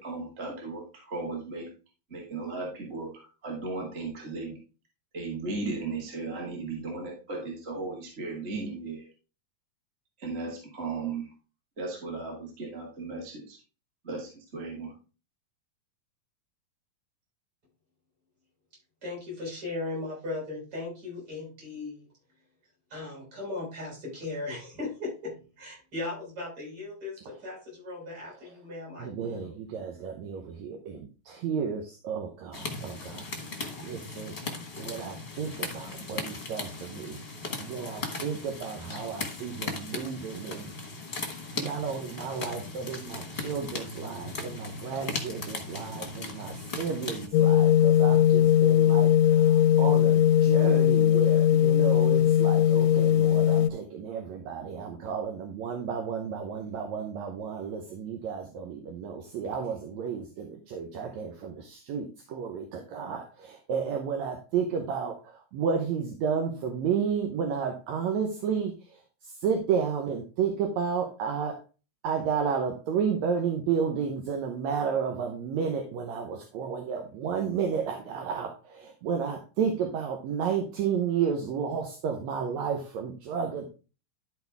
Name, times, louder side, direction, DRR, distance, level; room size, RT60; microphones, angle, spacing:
voice 1, 0.0-1.7 2.1-4.6 5.1-9.1 10.2-11.3 11.8-13.6 14.0-14.9, right 3 dB, 25° right, 0 dB, 1.8 m, -36 dB
voice 2, 19.0-22.1 22.9-29.6, left 2 dB, 45° right, -3 dB, 6.6 m, -37 dB
voice 3, 29.0-33.3 33.8-34.3 34.8-37.2 37.6-40.7 41.6-65.2 65.5-68.7 69.4-71.6 72.0-83.7, right 6 dB, 75° right, 4 dB, 2.3 m, -32 dB
sound 1, 32.5-47.3, left 3 dB, 30° left, 1.2 m, -38 dB
sound 2, 47.3-53.7, left 10 dB, 80° left, 1.9 m, -20 dB
12.0 x 4.8 x 3.5 m, 0.33 s
omnidirectional pair, 3.4 m